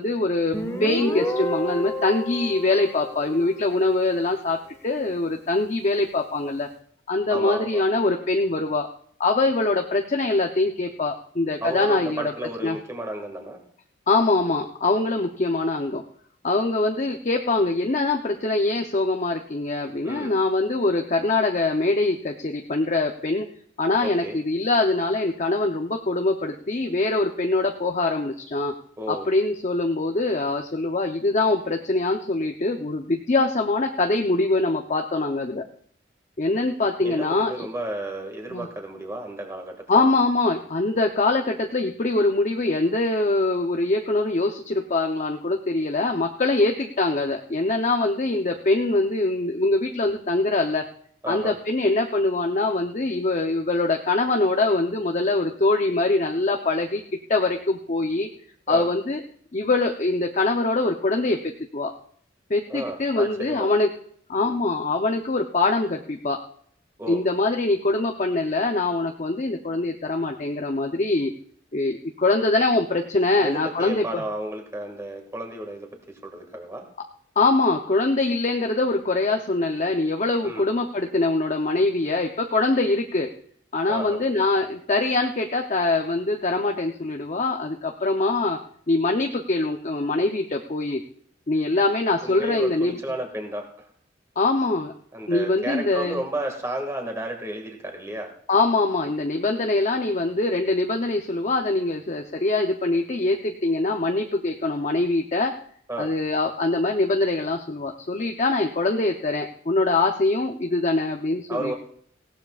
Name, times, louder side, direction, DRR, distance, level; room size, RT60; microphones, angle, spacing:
voice 1, 0.0-6.7 7.1-8.9 9.2-12.3 12.6-12.8 14.1-16.0 16.4-23.5 23.8-28.7 29.1-35.6 36.4-37.7 38.5-38.7 39.9-50.9 51.3-57.0 57.3-58.3 58.7-59.2 59.5-61.9 62.5-63.9 64.3-66.4 67.1-71.3 71.7-74.2 77.4-83.3 83.7-88.6 88.9-91.0 91.5-93.0 94.4-94.9 95.3-96.2 98.5-105.5 106.0-111.7, left 2 dB, 40° left, 3 dB, 0.7 m, -23 dB
Guitar, 0.5-4.0, equal, 15° left, 1.4 m, -30 dB
voice 2, 7.3-7.8 11.6-13.6 20.0-20.3 24.0-24.4 29.0-29.3 37.0-40.1 51.2-51.5 58.7-58.9 62.7-63.7 64.4-64.6 67.0-67.2 73.4-76.9 80.4-80.7 83.9-84.2 92.2-93.9 95.1-98.3 105.9-106.1 111.5-111.7, right 1 dB, 15° right, 2 dB, 1.9 m, -32 dB
18.5 x 16.5 x 2.4 m, 0.62 s
head